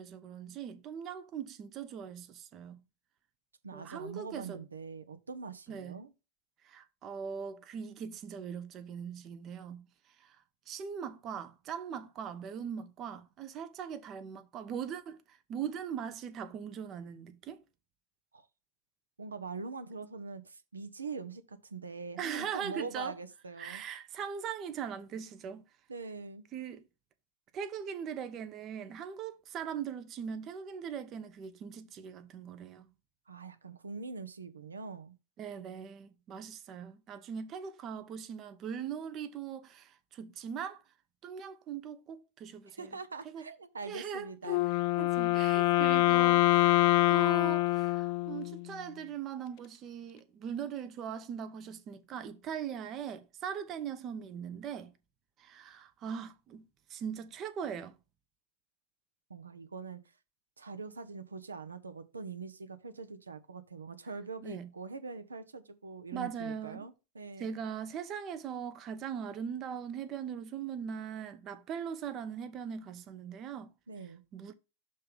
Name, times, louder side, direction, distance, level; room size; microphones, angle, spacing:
voice 1, 0.0-2.8 3.7-4.6 5.7-6.0 6.6-9.8 10.2-17.6 22.2-23.1 23.6-25.6 26.5-26.9 27.5-32.9 35.4-40.8 41.2-42.9 43.3-43.5 43.8-44.6 45.0-54.9 55.4-58.0 64.4-64.7 66.1-66.9 67.4-73.7 74.3-74.5, right 7 dB, 30° right, 0.7 m, -40 dB
voice 2, 3.6-6.1 18.3-18.4 19.2-23.8 25.9-26.4 33.3-35.1 42.7-44.6 59.3-60.1 60.6-67.5 73.9-74.2, right 4 dB, 75° right, 0.7 m, -43 dB
Wind instrument woodwind instrument, 44.4-48.7, left 18 dB, 45° left, 0.3 m, -25 dB
6.6 x 3.4 x 5.3 m
figure-of-eight pair, 90°, 0 cm